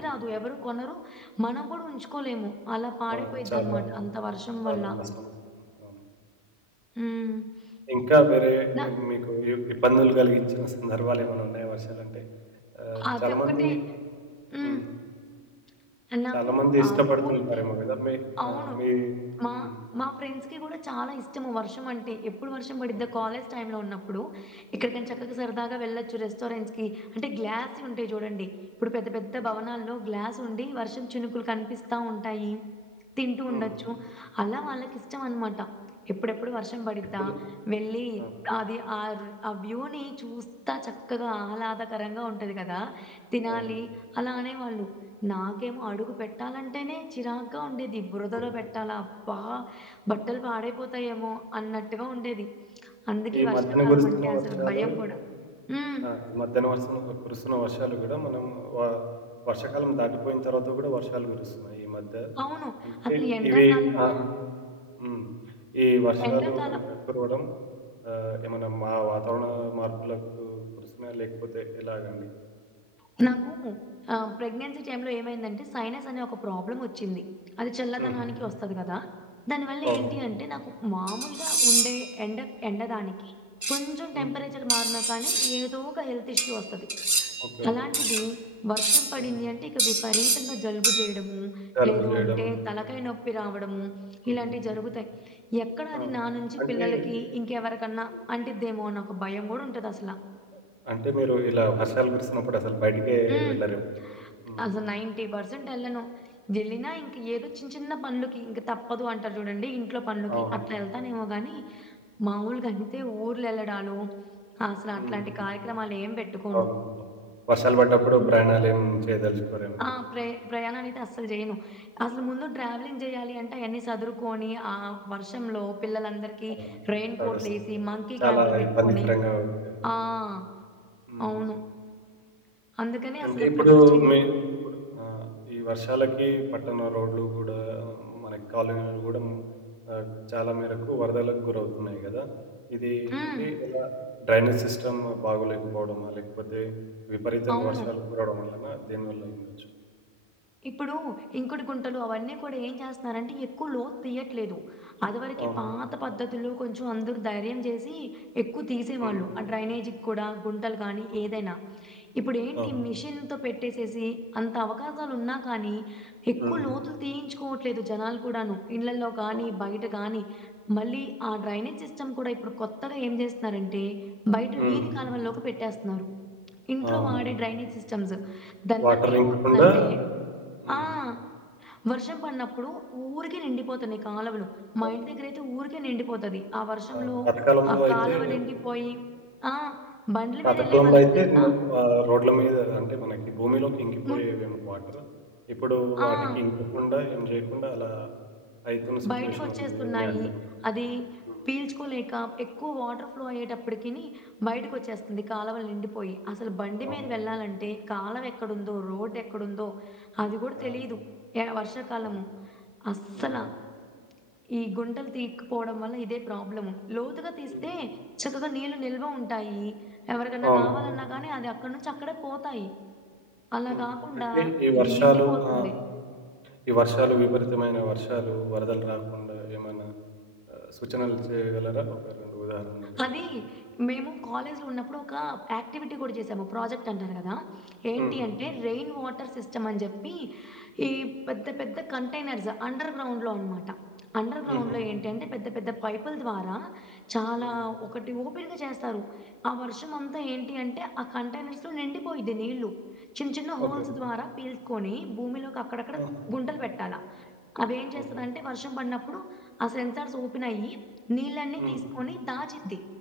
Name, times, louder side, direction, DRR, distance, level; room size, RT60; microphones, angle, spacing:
voice 1, 0.0-5.0 7.0-7.5 8.7-8.9 12.9-13.8 14.5-14.9 16.1-17.6 18.4-18.8 19.4-28.5 28.8-32.6 33.2-35.7 36.1-37.3 37.7-44.9 45.2-52.5 52.8-55.2 55.7-56.1 62.4-64.2 66.2-66.8 73.2-73.8 74.1-77.2 77.6-79.1 79.5-83.3 83.7-87.4 87.6-88.4 88.6-93.9 94.2-100.2 103.3-103.6 104.0-104.3 104.6-106.1 106.5-114.1 114.6-116.7 118.2-118.3 119.8-129.1 129.8-130.5 131.2-131.6 132.8-133.7 133.9-134.1 143.1-143.6 147.5-147.9 150.6-176.1 176.7-180.0 180.7-181.2 181.6-184.5 184.7-187.3 187.7-189.0 189.4-191.5 194.0-194.2 196.0-196.4 199.0-200.3 200.6-201.1 201.5-211.0 211.3-212.6 212.8-213.5 214.5-217.9 218.2-219.7 220.1-222.7 223.5-225.7 232.8-237.4 237.8-243.7 244.1-257.2 257.5-260.8 261.1-262.8, left 1 dB, ahead, 4 dB, 1.8 m, -33 dB
voice 2, 3.1-3.8 4.6-5.3 5.8-6.0 7.9-12.2 12.8-13.8 14.6-14.8 16.3-18.2 18.5-19.1 19.6-19.7 33.5-33.7 37.2-37.3 38.2-38.3 43.5-43.6 53.3-55.0 56.0-59.0 59.5-62.3 63.1-64.1 65.0-65.3 65.7-67.5 68.0-70.6 71.0-71.3 71.5-72.2 78.0-78.1 79.8-80.1 84.1-84.3 87.4-87.7 89.2-89.3 91.8-92.5 94.3-94.4 95.9-96.1 96.6-97.0 100.9-103.8 104.5-104.6 110.3-110.6 115.0-115.2 116.5-116.8 117.5-119.8 126.6-126.7 127.2-127.4 128.2-129.7 131.1-131.3 133.2-134.3 134.9-139.4 139.9-140.1 140.3-142.3 142.7-143.9 144.2-146.7 147.1-149.5 155.4-155.6 159.0-159.2 162.6-162.7 166.4-166.6 169.3-169.5 174.6-174.9 176.8-177.2 178.8-179.9 180.6-180.8 184.8-184.9 186.9-188.4 190.4-195.0 195.6-198.1 198.6-200.2 201.3-201.4 206.8-207.0 213.2-213.3 217.5-217.6 220.4-220.7 223.7-223.8 224.3-225.7 226.7-229.9 230.5-233.0 238.0-238.2 244.5-244.6 247.4-247.5 253.6-253.7 256.0-256.3 261.6-261.8, right 1 dB, 40° right, 4 dB, 2.0 m, -25 dB
sound 1, 79.9-80.0 81.1-82.1 83.6-83.8 84.7-85.6 86.4-87.5 87.9-88.3 88.8-89.2 89.8-90.6 90.8-91.1, right 2 dB, 15° right, 1.0 m, -25 dB
28.0 x 11.0 x 9.1 m, 2.1 s
omnidirectional pair, 1.1 m